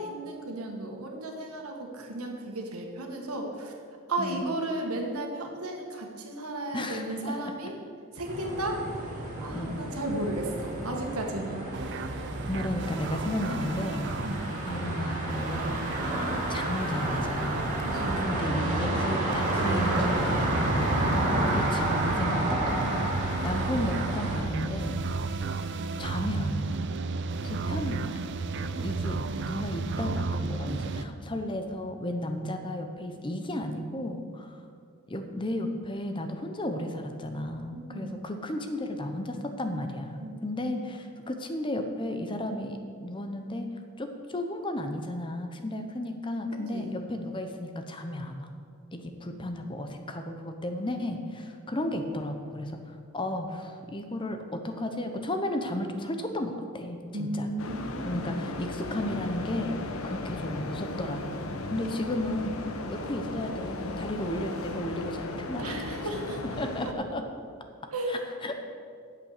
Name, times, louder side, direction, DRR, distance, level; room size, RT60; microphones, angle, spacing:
voice 1, 0.0-3.8 4.1-7.7 8.1-11.7 14.2-14.4 17.8-18.3 28.6-29.1 29.5-29.7 37.7-38.2 40.2-40.8 46.5-47.0 49.3-49.7 57.1-58.5 61.9-62.2 65.6-66.4 67.9-68.2, right 1 dB, 85° right, 1 dB, 1.7 m, -35 dB
voice 2, 4.2-4.5 6.7-7.5 9.5-9.8 12.5-14.1 14.7-15.9 16.5-17.7 18.2-25.0 26.0-26.9 27.4-28.2 28.8-29.2 29.5-34.6 35.1-42.8 43.0-43.7 44.0-48.5 48.9-57.5 58.0-59.8 60.0-65.7 66.6-67.2 68.1-68.5, left 1 dB, 20° left, 6 dB, 0.7 m, -34 dB
sound 1, 8.2-24.4, right 1 dB, 35° right, 2.3 m, -30 dB
sound 2, 11.7-31.1, right 4 dB, 55° right, 0.5 m, -33 dB
sound 3, 57.6-66.9, left 2 dB, 75° left, 0.9 m, -36 dB
8.9 x 7.9 x 6.6 m, 2.2 s
head